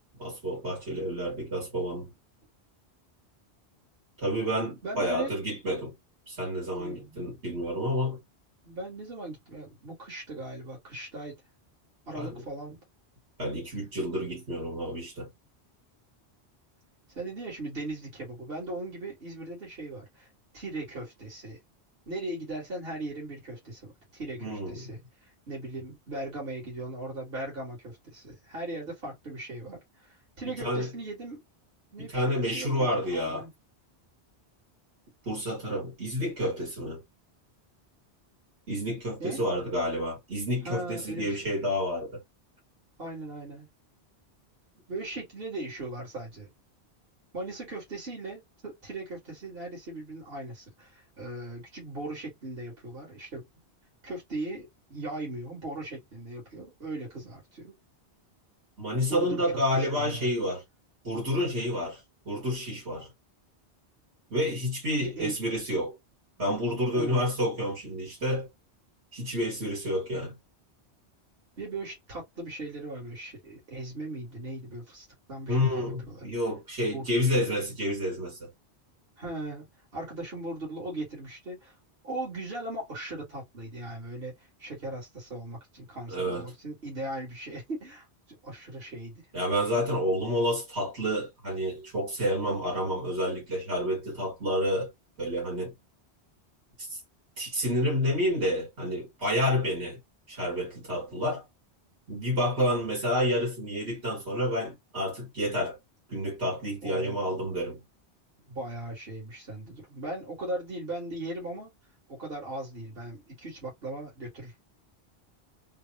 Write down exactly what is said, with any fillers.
Asbaba, Bahçeli Evler'deki Asbaba'nın. Tabii ben Ben bayağıdır öyle gitmedim. Sen ne zaman gittin bilmiyorum ama ben ne zaman gittim ya? Bu kıştı galiba. Kıştaydı. Aralık ben falan. ben iki üç yıldır gitmiyorum abi işte. Sen dedin ya şimdi Denizli kebabı. Ben de onun gibi İzmir'de de şey var. Tire köftesi. Nereye gidersen her yerin bir köftesi var. Tire Hmm. köftesi. Ne bileyim Bergama'ya gidiyorsun orada Bergama köftesi. Her yerde farklı bir şey var. Bir Tire tane köftesini yedim bir mi tane meşhur hatırlamıyorum vardı ama ya. ben Bursa tarafı. İznik köftesi mi? İznik köftesi ne? vardı galiba. İznik Ha köftesi öyle bir diye bir şey. şey daha vardı. Aynen aynen. Böyle şekline değişiyorlar sadece. Manisa köftesiyle t- tire köftesi neredeyse birbirinin aynısı. Ee, küçük boru şeklinde yapıyorlar. İşte köfteyi yaymıyor, boru şeklinde yapıyor. Öyle kızartıyor. Manisa'nın Burdur da köftesi galiba deniyor. şeyi var. Burdur'un şeyi var. Burdur şiş var. Ve hiçbir E, esprisi yok. Ben Burdur'da hı. üniversite okuyorum şimdi işte. Hiçbir esprisi yok yani. Bir de böyle ş- tatlı bir şeyleri var. Böyle şey, ezme miydi neydi böyle fıstıktan bir şeyler Hmm, yapıyorlar. yok şey ceviz Burdur'un. ezmesi ceviz ezmesi. He, arkadaşım Burdurlu o getirmişti. O güzel ama aşırı tatlıydı yani böyle şeker hastası olmak için, kanser olmak Evet. için ideal bir şey. Aşırı şeydi. Ya ben zaten oldum olası tatlı hani çok sevmem aramam özellikle şerbetli tatlıları böyle hani tiksinirim demeyeyim de hani bayar beni şerbetli tatlılar. Bir baklavanın mesela yarısını yedikten sonra ben artık yeter günlük tatlı ihtiyacımı O aldım derim. bayağı şeymiş sende durum. Ben o kadar değil. Ben de yerim ama o kadar az değil. Ben iki üç baklava götürürüm.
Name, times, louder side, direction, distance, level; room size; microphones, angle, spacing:
voice 1, 0.2-2.1 4.2-5.9 6.3-8.2 12.1-12.4 13.4-15.3 24.4-24.8 30.4-30.9 32.0-33.5 35.3-37.0 38.7-42.2 58.8-60.6 61.0-63.1 64.3-66.0 66.4-68.5 69.1-70.4 75.5-78.5 86.1-86.5 89.3-94.9 95.2-95.7 96.8-97.0 97.4-100.0 100.3-101.4 102.1-105.8 106.1-107.8, equal, 80° right, 2.1 m, -29 dB
voice 2, 4.8-5.3 6.8-7.2 8.6-11.4 12.1-12.8 17.1-20.3 20.5-21.6 22.1-25.0 25.5-31.4 31.9-33.5 39.2-39.4 40.7-41.4 43.0-43.7 44.9-46.5 47.3-53.5 54.0-57.7 59.1-60.4 65.0-65.4 67.0-67.3 71.6-76.3 76.9-77.5 79.2-79.7 79.9-81.7 82.0-89.2 106.8-107.4 108.5-111.7 112.1-114.5, right 2 dB, 60° right, 2.0 m, -38 dB
3.6 x 2.1 x 2.8 m
omnidirectional pair, 1.1 m